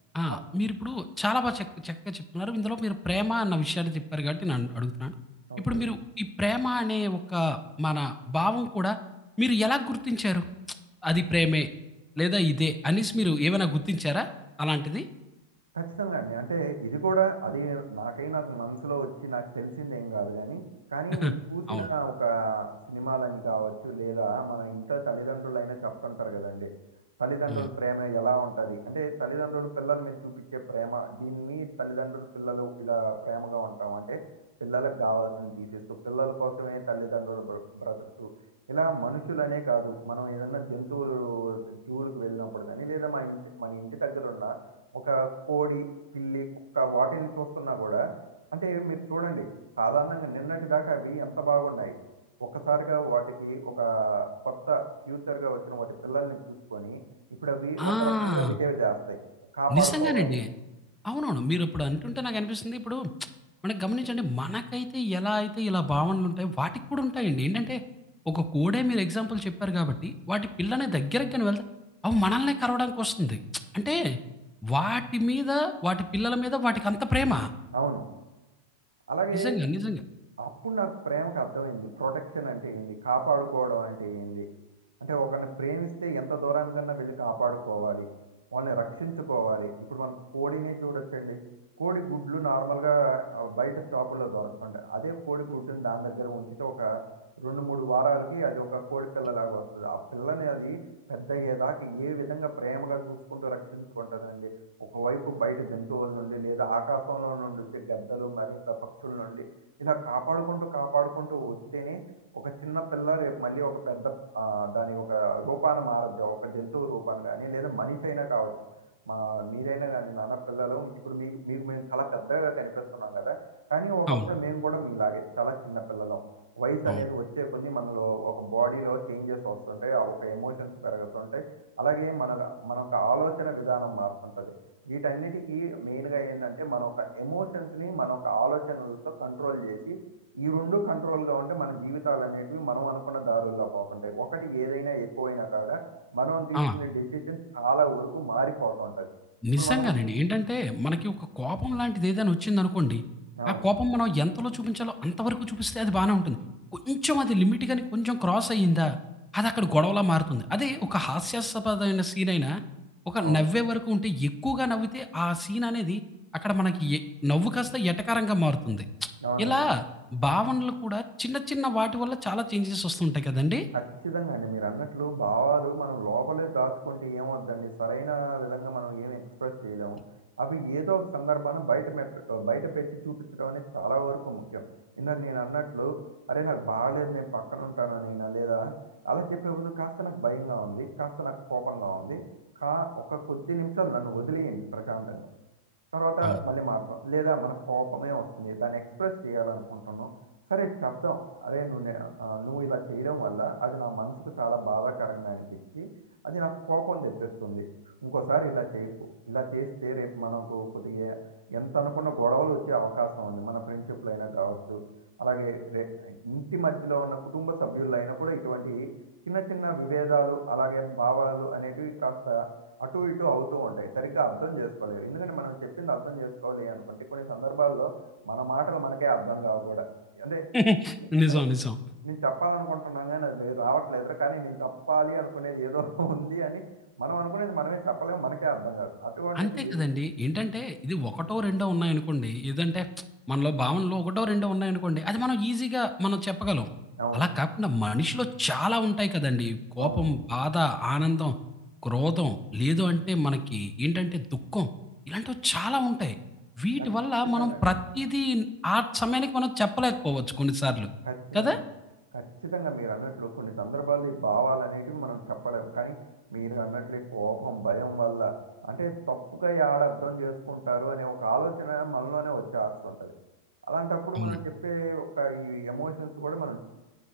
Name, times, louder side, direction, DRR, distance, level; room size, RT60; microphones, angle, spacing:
voice 1, 0.1-5.1 5.6-9.0 9.4-10.4 11.0-11.7 12.2-14.3 14.6-15.1 21.2-21.3 21.7-21.9 27.5-27.7 57.8-58.6 59.7-60.5 61.0-63.1 63.6-67.8 68.3-71.6 72.0-73.4 73.7-74.2 74.6-77.5 79.3-80.0 124.1-124.2 126.9-127.0 146.5-146.7 149.4-153.0 153.5-156.4 156.7-159.0 159.3-162.6 163.1-166.0 166.4-168.9 169.4-169.8 170.1-173.7 196.2-196.4 230.5-231.8 239.3-242.9 243.3-246.7 247.1-251.3 251.8-254.7 255.1-256.2 256.6-260.9 261.3-261.6 274.2-274.4, left 1 dB, 5° left, 10 dB, 0.4 m, -27 dB
voice 2, 5.5-5.8 15.7-20.6 20.9-26.7 27.2-34.2 34.6-38.3 38.7-44.6 44.9-45.8 46.1-46.5 46.7-48.1 48.5-49.5 49.8-52.0 52.4-57.0 57.4-59.2 59.5-60.4 77.7-78.0 79.1-79.5 80.4-84.5 85.0-88.1 88.5-91.4 91.8-97.0 97.4-100.8 101.1-104.5 104.9-108.8 109.0-109.4 109.8-112.0 112.3-118.5 119.1-123.4 123.7-126.2 126.6-131.4 131.8-134.5 134.9-140.0 140.3-145.8 146.1-149.1 149.6-149.9 153.4-153.6 163.2-163.4 169.2-169.6 173.7-180.0 180.4-184.6 185.0-186.0 186.3-188.7 189.0-192.2 192.6-195.2 195.9-200.1 200.5-205.9 206.2-207.7 208.0-211.2 211.5-214.8 215.2-218.9 219.3-222.5 222.8-227.9 228.2-229.9 230.2-230.4 232.0-236.6 237.0-239.8 247.0-247.2 249.8-250.1 257.3-257.6 261.1-261.6 262.1-266.0 266.3-268.3 268.6-273.1 273.7-276.6, right 5 dB, 75° right, 8 dB, 0.5 m, -30 dB
13.5 x 5.0 x 2.3 m, 1.0 s
figure-of-eight pair, 90°, 0 cm